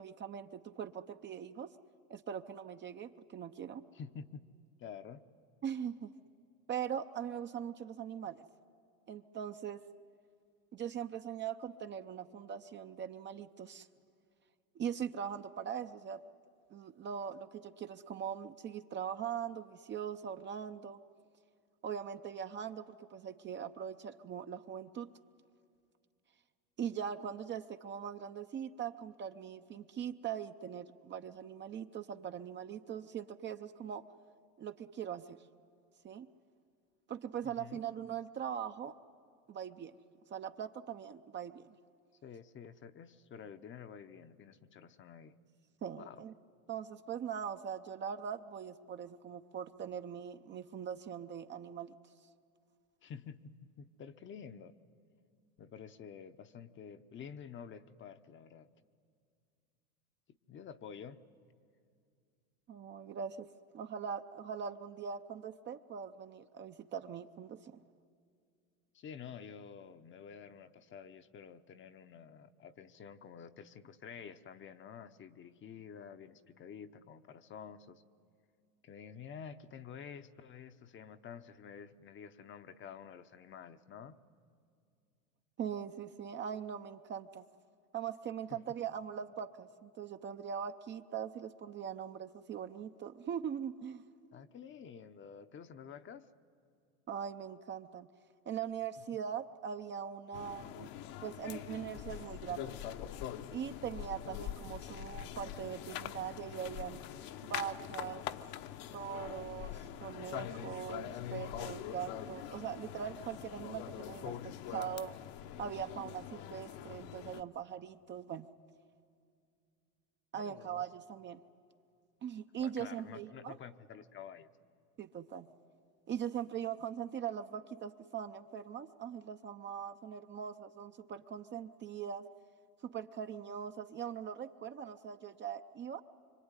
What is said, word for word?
Lógicamente tu cuerpo te pide hijos. Espero que no me llegue porque no quiero. Claro. Pero a mí me gustan mucho los animales. Entonces, yo siempre he soñado con tener una fundación de animalitos. Y estoy trabajando para eso. O sea, lo, lo que yo quiero es como seguir trabajando, juiciosa, ahorrando. Obviamente viajando porque pues hay que aprovechar como la juventud. Y ya cuando ya esté como más grandecita, comprar mi finquita y tener varios animalitos, salvar animalitos. Siento que eso es como lo que quiero hacer, ¿sí? Porque pues a la final uno del trabajo va y viene. O sea, la plata también va y viene. Sí, sí, es, es sobre el dinero va y viene, tienes mucha razón ahí. Sí, wow. Entonces pues nada, o sea, yo la verdad voy es por eso, como por tener mi, mi fundación de animalitos. Pero qué lindo. Me parece bastante lindo y noble de tu parte, la verdad. Yo te apoyo. Oh, gracias. Ojalá, ojalá algún día cuando esté puedas venir a visitar mi fundación. Sí, no, yo me voy a dar una pasada y espero tener una atención como de Hotel cinco estrellas también, ¿no? Así dirigida, bien explicadita, como para sonsos. Que me digas, mira, aquí tengo esto, esto se llama tancio, y me, me digas el nombre de cada uno de los animales, ¿no? Sí, sí, sí. Ay, no, me encanta. Además que me encantaría, amo las vacas. Entonces yo tendría vaquitas y les pondría nombres así bonitos. Ah, qué lindo. ¿Te gustan las vacas? Ay, me encantan. En la universidad había una, pues en mi universidad es muy grande. Y tenía también como su parte veterinaria y habían vacas, toros, conejos, perros, gatos. O sea, literal cualquier animal que hubiera pescado. Había fauna silvestre, entonces habían pajaritos, bueno. Había caballos también. Y ah, yo claro, siempre no, iba... no pueden faltar los caballos. Sí, total. Y yo siempre iba a consentir a las vaquitas que estaban enfermas. Ay, las amaba, son hermosas, son súper consentidas, súper cariñosas. Y a uno lo recuerdan, o sea, yo ya iba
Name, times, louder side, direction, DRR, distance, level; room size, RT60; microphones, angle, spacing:
voice 1, 0.0-1.7 2.1-3.8 5.6-6.1 6.7-8.5 9.1-9.8 10.7-13.9 14.8-16.2 16.7-21.0 21.8-25.1 26.8-34.0 34.6-35.4 36.0-36.3 37.1-38.9 39.5-40.0 40.3-41.7 45.8-46.3 46.7-52.0 62.7-63.5 63.7-67.8 85.6-87.4 87.9-94.0 97.1-98.1 98.5-100.9 101.2-102.8 103.5-107.0 107.4-108.3 108.9-115.2 115.6-118.5 120.3-121.4 122.2-123.5 125.0-125.5 126.1-132.2 132.9-136.0, right 8 dB, 25° right, 8 dB, 0.6 m, -41 dB
voice 2, 3.9-4.5 4.8-5.2 37.4-37.8 42.2-45.4 46.0-46.2 53.0-54.8 55.6-58.7 60.5-61.2 68.9-78.0 78.8-84.2 88.5-88.6 94.3-96.3 120.4-120.9 122.6-124.5, left 7 dB, 25° left, 10 dB, 0.8 m, -50 dB
sound 1, 100.3-117.4, left 11 dB, 50° left, 1.0 m, -44 dB
25.5 x 24.0 x 9.7 m, 2.3 s
supercardioid pair, 115°, 43 cm